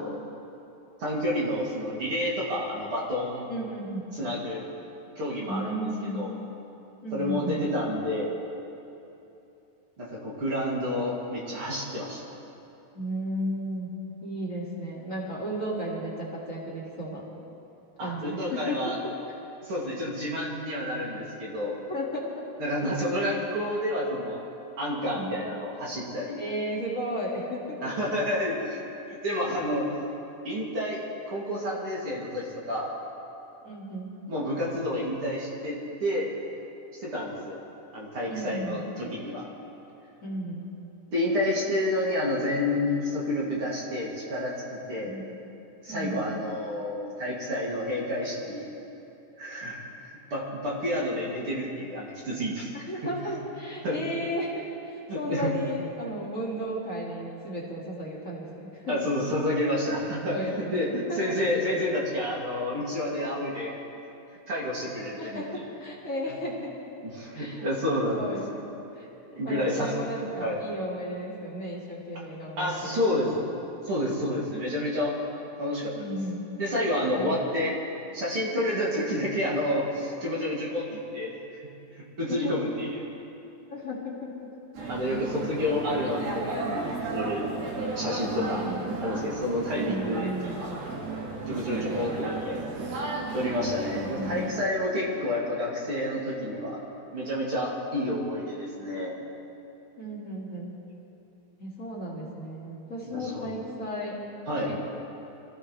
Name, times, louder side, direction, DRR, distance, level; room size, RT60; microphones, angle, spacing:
voice 1, 1.0-3.5 4.1-4.6 5.2-6.3 7.1-8.3 10.0-12.2 18.0-19.0 19.6-21.8 22.6-24.4 24.8-26.4 27.8-28.8 29.1-29.9 30.4-31.0 31.3-32.9 34.3-36.3 37.0-37.6 37.9-39.5 41.1-45.1 45.8-48.7 49.4-49.8 50.3-52.7 53.8-54.0 55.1-55.5 58.9-63.8 64.5-65.4 67.0-68.4 69.3-69.9 70.4-70.6 72.6-73.5 73.8-75.2 75.6-75.9 76.6-77.7 78.1-81.4 82.0-83.0 84.9-87.4 87.9-88.7 89.0-90.3 91.5-92.6 93.3-96.8 97.1-99.1 103.1-103.5 104.5-104.7, left 1 dB, 40° right, -5 dB, 3.1 m, -29 dB
voice 2, 3.5-4.2 5.5-6.3 7.0-7.6 12.9-13.9 14.2-17.2 18.0-19.0 21.9-22.3 25.0-25.4 26.4-27.8 33.6-34.2 38.3-38.8 40.2-40.7 45.0-45.3 45.9-46.3 52.7-59.0 60.2-61.4 65.2-66.7 67.3-68.5 69.0-69.1 69.4-73.3 75.9-76.4 77.2-77.4 82.3-82.5 83.7-84.5 88.4-88.8 89.9-90.7 93.9-94.5 100.0-100.7 101.6-104.2 104.6-104.9, equal, 25° left, -5 dB, 2.0 m, -34 dB
people jabbering bar spanish tuna street music band, 84.7-94.5, right 3 dB, 85° right, 4.0 m, -34 dB
25.5 x 15.0 x 3.3 m, 2.9 s
omnidirectional pair, 4.1 m